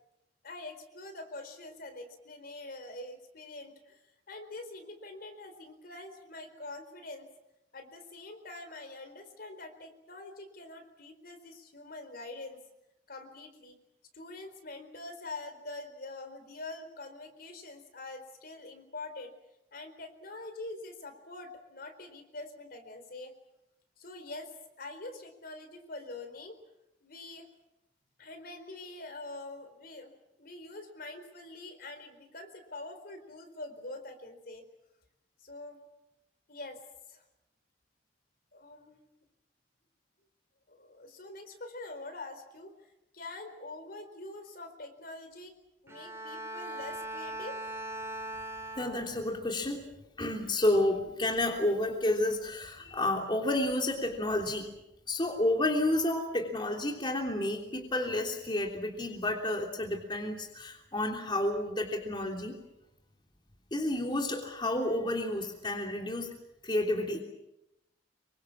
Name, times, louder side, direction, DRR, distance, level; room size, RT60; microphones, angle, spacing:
voice 1, 0.4-4.0 4.3-7.3 7.7-12.6 13.1-13.8 14.1-19.3 19.7-23.3 24.0-24.5 24.8-26.6 27.0-27.5 28.2-30.1 30.4-34.6 35.4-35.8 36.5-36.8 37.1-37.2 38.5-39.0 40.7-45.6 45.8-47.6, left 2 dB, 55° left, 8 dB, 4.3 m, -45 dB
Bowed string instrument, 45.9-49.4 49.9-50.3, right 1 dB, 15° right, 4.2 m, -40 dB
voice 2, 48.8-49.8 50.2-54.7 55.1-62.5 63.7-66.3 66.6-67.2, left 1 dB, 25° left, 1 dB, 3.2 m, -30 dB
27.0 x 24.5 x 7.3 m, 0.87 s
head